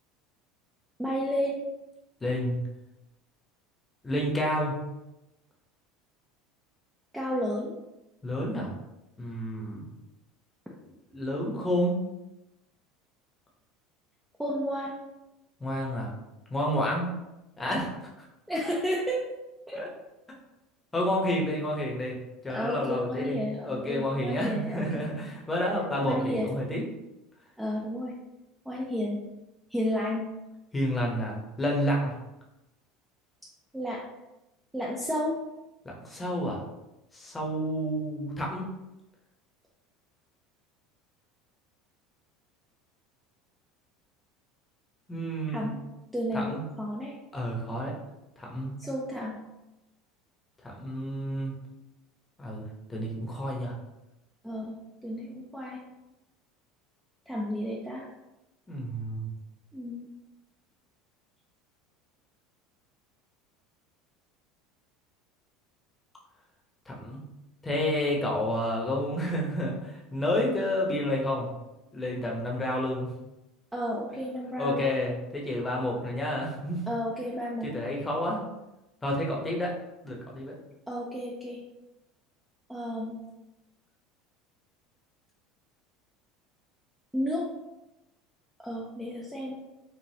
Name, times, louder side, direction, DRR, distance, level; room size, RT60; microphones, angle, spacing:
voice 1, 1.0-1.6 7.1-7.7 14.4-15.0 18.5-19.3 19.7-19.8 22.5-25.1 26.0-26.5 27.6-28.1 28.7-29.2 29.7-30.2 33.7-34.0 34.7-35.4 45.5-45.8 46.1-47.1 48.8-49.4 54.4-54.7 55.0-55.8 57.3-58.1 59.7-60.1 73.7-74.9 76.9-77.7 80.9-81.6 82.7-83.2 87.1-87.5 88.6-89.5, equal, 5° right, -4 dB, 0.6 m, -32 dB
voice 2, 2.2-2.6 4.0-4.8 8.2-8.7 9.2-9.9 11.1-12.0 15.6-16.1 16.5-17.2 17.6-18.1 19.8-19.9 20.9-22.2 22.4-23.4 23.6-26.8 30.7-32.1 35.8-36.6 37.1-38.7 45.1-45.7 46.3-46.6 47.3-47.9 48.4-48.8 50.6-51.6 52.4-53.8 58.7-59.3 66.9-67.2 67.6-71.5 71.9-73.1 74.6-76.9 77.6-78.4 79.0-79.8 80.0-80.6, equal, 15° left, -2 dB, 1.0 m, -30 dB
4.8 x 2.4 x 2.8 m, 0.95 s
supercardioid pair, 125°, 0 cm